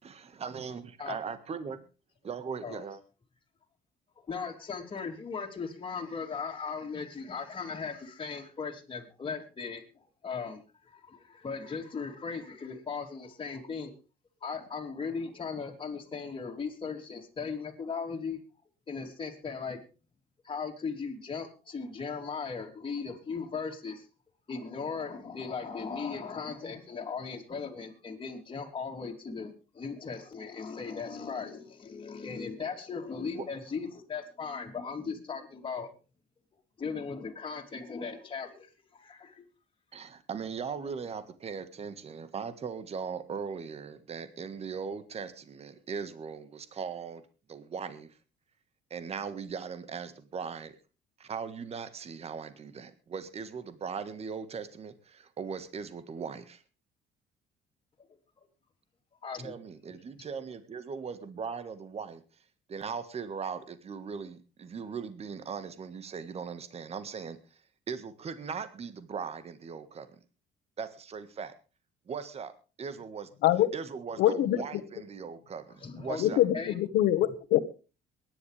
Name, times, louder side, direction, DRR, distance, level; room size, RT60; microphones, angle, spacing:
voice 1, 0.0-1.8 2.2-3.0 39.9-47.2 47.5-48.1 48.9-50.7 51.2-56.6 59.4-62.2 62.7-67.4 67.9-70.1 70.8-71.5 72.1-72.5 72.8-73.3 73.7-76.4, right 6 dB, 40° right, 12 dB, 1.6 m, -39 dB
voice 2, 4.3-13.9 14.4-18.4 18.9-19.8 20.4-24.1 24.5-35.9 36.8-39.4 59.2-59.5 75.8-76.8, left 5 dB, 30° left, 2 dB, 3.3 m, -38 dB
voice 3, 74.2-74.6 76.2-77.6, left 13 dB, 80° left, 13 dB, 1.4 m, -24 dB
22.5 x 11.0 x 3.4 m, 0.32 s
cardioid pair, 110°, 17 cm